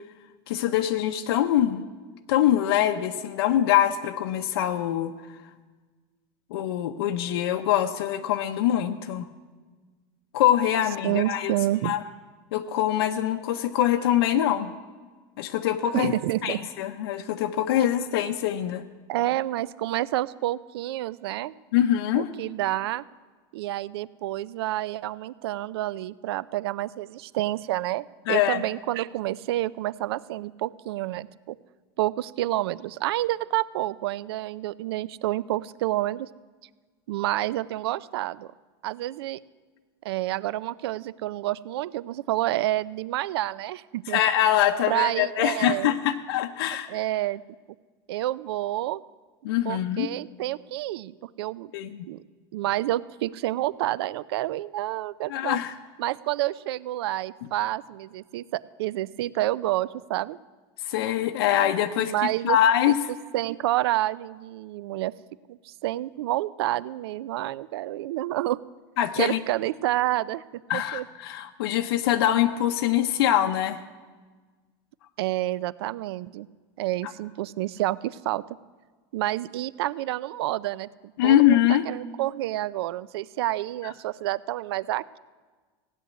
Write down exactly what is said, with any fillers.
que isso deixa a gente tão, tão leve, assim, dá um gás para começar o, o, o dia. Eu gosto, eu recomendo muito. Correr, amiga, Sim, ai, eu sou sim. uma. Eu corro, mas eu não consigo correr tão bem, não. Acho que eu tenho pouca resistência. Acho que eu tenho pouca resistência ainda. É, mas começa aos pouquinhos, né? O que Uhum. dá, e aí depois vai aumentando ali para pegar mais resistência, né? Eu também, É. quando eu comecei, eu começava assim, de pouquinho, né? Tipo, poucos quilômetros. Ainda tá pouco, ainda, ainda, ainda estou em poucos quilômetros, mas eu tenho gostado. Às vezes, é, agora uma coisa que eu não gosto muito, é o que você falou, é de malhar, né? É, ah lá, tá Pra ir, é, vendo? é, tipo, eu vou porque Uhum. tenho que ir, porque eu, Sim. mas eu fico sem vontade, aí não quero ir, não, não quero ficar. Ah, Mas quando eu chego lá e faço, me exercita, exercita, eu gosto, sabe? sei. É, aí depois que Mas eu fico faz. sem coragem de ir, mulher, fico sem vontade mesmo, ai, não quero ir, não. Quero Aquele. ficar deitada. O difícil é dar o impulso inicial, né? É, exatamente. É esse impulso inicial que falta. Mas, e tá virando moda, né? Tipo, todo mundo tá querendo Uhum. correr agora. Não sei se aí na sua cidade também, mas aqui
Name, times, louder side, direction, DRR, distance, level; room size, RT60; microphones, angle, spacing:
voice 1, 0.5-1.8 2.3-5.1 6.5-9.2 10.3-11.6 11.8-12.0 12.5-14.7 15.4-16.1 16.4-18.8 21.7-22.3 28.3-28.6 44.1-47.0 49.4-50.1 51.7-52.0 55.3-55.7 60.8-62.1 62.4-63.0 69.0-69.4 70.7-73.8 77.0-77.1 81.2-81.9, left 11 dB, 80° left, 5 dB, 0.8 m, -23 dB
voice 2, 11.0-12.0 15.9-16.6 19.1-21.5 22.2-23.0 23.5-31.6 32.0-36.3 37.1-38.5 38.8-39.4 40.0-44.2 44.9-46.0 46.9-47.4 48.1-49.0 49.7-51.7 52.1-52.2 52.5-55.6 56.0-60.4 62.0-62.6 62.9-63.0 63.3-65.1 65.5-68.6 69.2-71.1 75.2-76.5 76.8-78.4 79.1-80.9 81.2-85.2, right 15 dB, 80° right, 20 dB, 0.5 m, -29 dB
16.5 x 9.4 x 8.2 m, 1.4 s
supercardioid pair, 180°, 13 cm